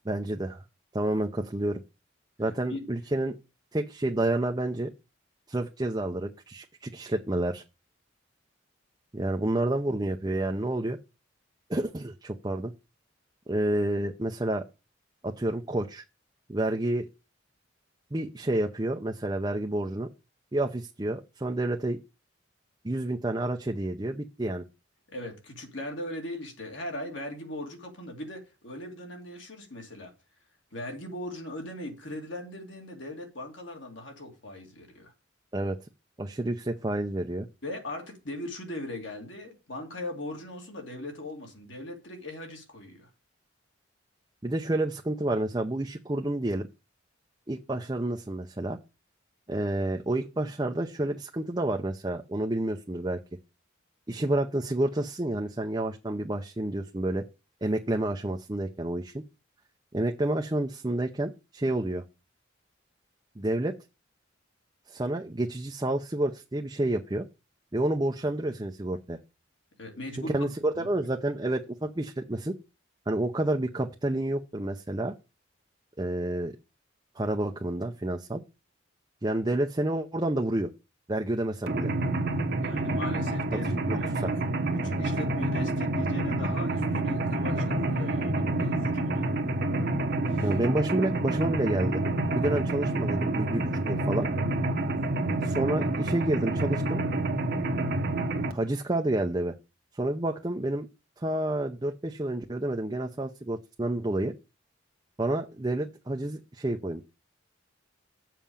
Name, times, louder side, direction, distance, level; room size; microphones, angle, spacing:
voice 1, 0.0-0.6 0.9-1.8 2.4-3.4 3.7-4.9 5.5-7.6 9.1-11.0 11.7-12.7 13.5-14.6 15.2-16.0 16.5-17.1 18.1-20.1 20.5-22.0 22.8-24.6 35.5-35.8 36.2-37.5 44.4-46.7 47.5-48.8 49.5-53.2 54.1-57.2 57.6-59.2 59.9-62.0 63.4-63.8 64.9-67.3 67.7-69.2 70.2-72.5 73.1-75.1 76.0-76.6 77.2-78.4 79.2-80.7 81.1-81.9 83.5-84.3 90.4-92.0 92.3-94.3 95.4-97.0 98.5-99.5 99.9-100.9 101.2-104.3 105.2-107.0, right 1 dB, 20° right, 0.6 m, -29 dB
voice 2, 2.4-2.9 25.1-30.1 30.7-35.1 37.6-43.1 69.8-70.5 70.7-70.9 82.6-84.1 84.7-89.3 90.3-90.5, left 1 dB, 65° left, 2.6 m, -39 dB
Mechanisms, 81.7-98.5, right 2 dB, 50° right, 1.0 m, -28 dB
7.5 x 5.0 x 7.1 m
head